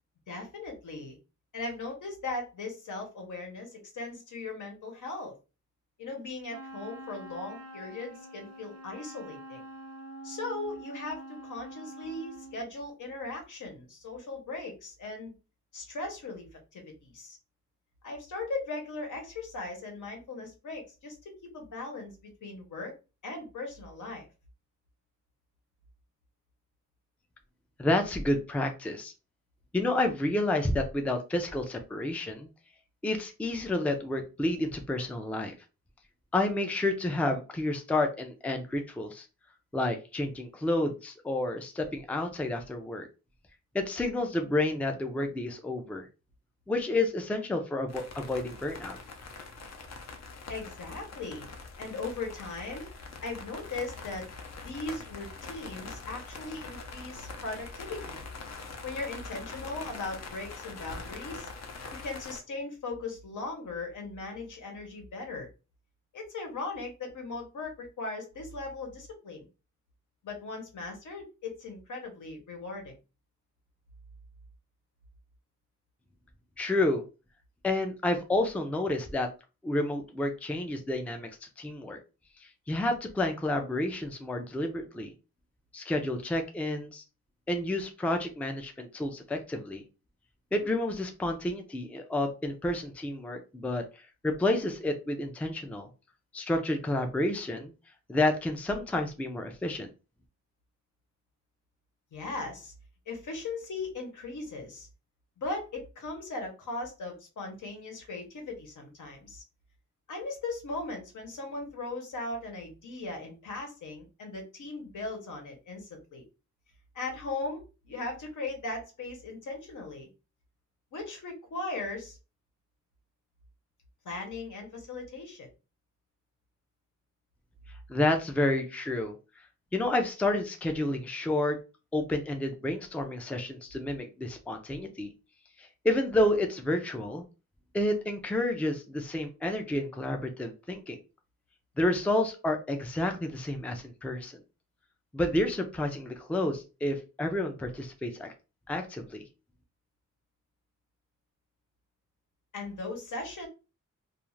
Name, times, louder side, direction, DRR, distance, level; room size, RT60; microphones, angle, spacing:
voice 1, 0.3-1.2 1.5-5.3 6.0-9.6 10.2-15.3 15.7-16.5 16.7-17.4 18.0-22.9 23.2-24.3 50.5-51.5 51.8-52.9 53.2-54.3 54.6-58.2 58.8-61.5 62.0-65.5 66.1-69.4 70.2-73.0 102.1-102.7 103.1-104.9 105.4-109.4 110.1-116.2 116.9-120.1 120.9-122.2 124.0-125.5 152.5-153.5, left 3 dB, 80° left, 2 dB, 1.0 m, -38 dB
Wind instrument woodwind instrument, 6.5-12.6, right 2 dB, 55° right, 0.6 m, -45 dB
voice 2, 27.8-29.1 29.7-32.5 33.0-35.5 36.3-39.3 39.7-43.1 43.7-46.1 46.7-49.0 76.6-77.0 77.6-79.3 79.6-81.3 81.6-82.0 82.7-85.1 85.7-87.0 87.5-89.8 90.5-95.9 96.3-97.7 98.1-99.9 127.9-129.1 129.7-131.6 131.9-135.1 135.6-137.2 137.7-141.0 141.8-144.4 145.1-148.3 148.7-149.2, left 1 dB, 5° left, 4 dB, 0.3 m, -30 dB
sound 1, 47.9-62.4, left 4 dB, 60° left, 0.6 m, -43 dB
2.4 x 2.4 x 3.0 m, 0.30 s
wide cardioid pair, 160°, 30 cm